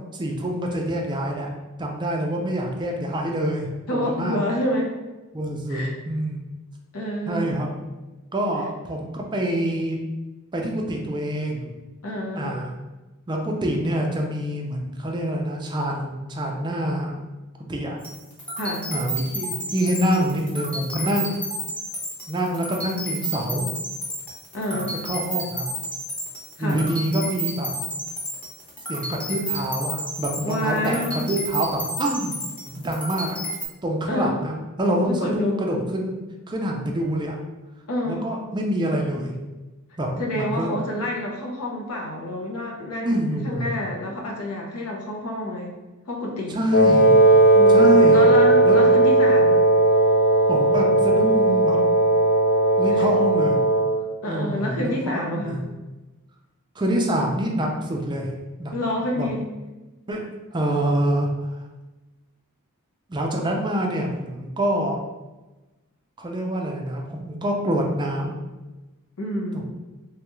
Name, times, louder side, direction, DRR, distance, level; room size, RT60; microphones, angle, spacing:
voice 1, 0.1-1.5 1.8-4.4 5.3-5.8 6.1-6.4 7.3-7.7 8.3-10.0 10.5-11.7 12.3-12.7 13.3-17.2 17.7-18.0 18.9-21.3 22.3-23.7 24.7-25.6 26.6-27.7 28.9-33.4 33.8-34.5 34.8-36.2 36.5-37.4 38.1-39.3 40.0-40.7 43.0-43.7 46.5-47.1 47.7-48.3 48.6-49.0 50.5-51.8 52.8-53.6 54.3-55.6 56.8-58.3 58.6-58.7 59.2-59.3 60.1-60.2 60.5-61.5 63.1-65.0 66.2-68.3 69.5-69.6, right 1 dB, 20° right, 0 dB, 0.4 m, -26 dB
voice 2, 3.9-4.9 5.7-5.9 6.9-7.5 12.0-12.6 18.6-18.9 24.5-25.0 26.6-26.8 30.4-31.2 34.1-34.4 35.0-35.5 37.9-38.3 40.2-45.7 46.1-46.6 47.5-49.7 52.9-53.1 54.2-55.6 58.7-59.5 69.2-69.6, left 1 dB, 85° left, -1 dB, 0.8 m, -28 dB
sound 1, 18.0-33.7, right 1 dB, 5° left, 0.8 m, -32 dB
Wind instrument woodwind instrument, 46.7-54.0, right 2 dB, 50° left, 0.4 m, -16 dB
3.2 x 2.3 x 3.0 m, 1.1 s
head